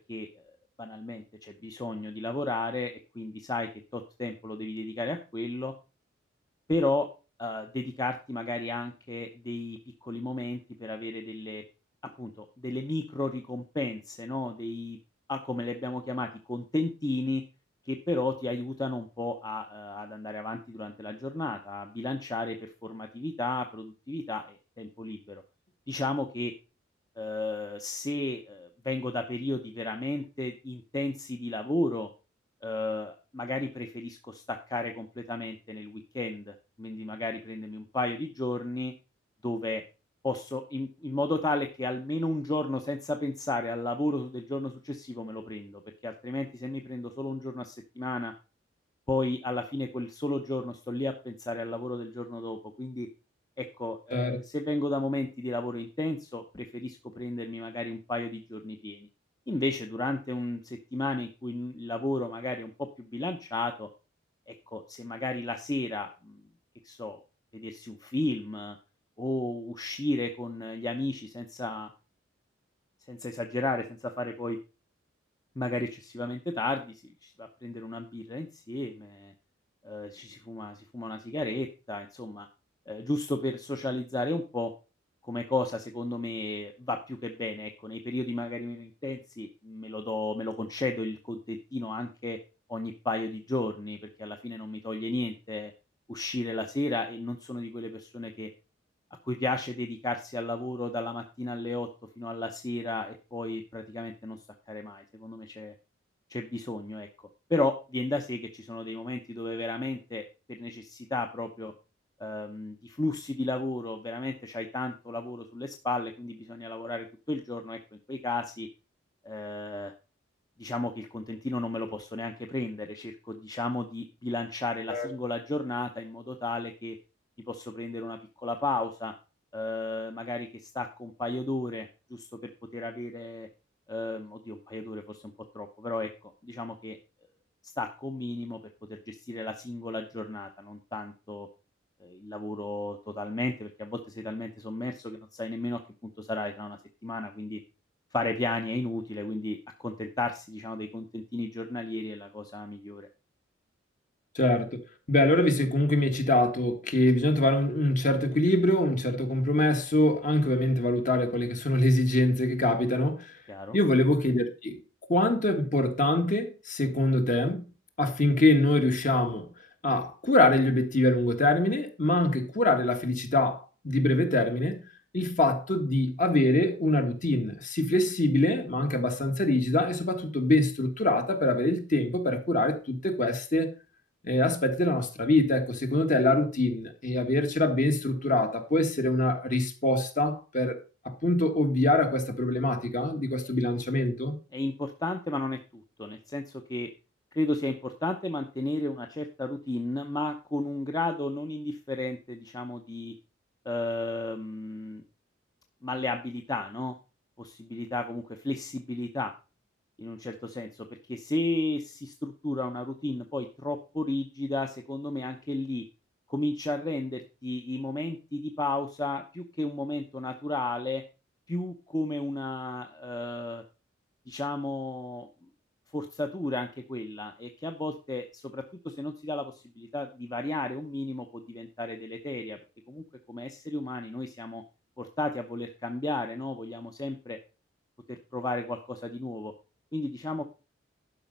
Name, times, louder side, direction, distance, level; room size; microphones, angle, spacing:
voice 1, 0.8-5.7 6.7-7.1 7.4-11.6 12.2-15.0 15.3-17.4 17.9-25.4 25.9-26.5 27.2-32.1 32.6-38.9 39.4-39.8 40.2-48.3 49.1-53.1 53.6-59.1 59.5-63.9 64.5-66.4 66.8-67.2 67.5-68.8 69.2-71.9 73.1-74.6 75.6-76.9 77.2-79.3 79.8-82.5 82.9-84.7 85.2-92.4 92.7-95.7 96.1-98.5 99.3-101.9 102.2-104.4 104.7-105.7 106.3-107.1 107.5-111.7 112.2-117.8 118.1-118.7 119.2-119.9 120.6-127.0 127.5-129.1 129.5-133.5 133.9-135.2 135.5-137.0 137.8-138.6 138.9-141.5 142.0-147.6 148.1-153.1 163.5-163.8 193.4-193.5 194.5-196.9 197.4-203.1 203.6-205.0 205.8-206.9 207.4-209.3 210.0-215.8 216.3-221.0 221.5-223.6 224.3-225.3 225.9-232.6 232.9-234.6 235.0-237.4 238.1-239.5 239.9-240.4, left 2 dB, 20° left, 0.8 m, -33 dB
voice 2, 154.3-154.8 155.1-163.3 163.7-164.8 165.1-167.6 168.0-169.5 169.8-174.8 175.1-183.7 184.2-190.8 191.0-194.4, left 1 dB, 45° left, 1.6 m, -24 dB
11.5 x 5.1 x 5.3 m
head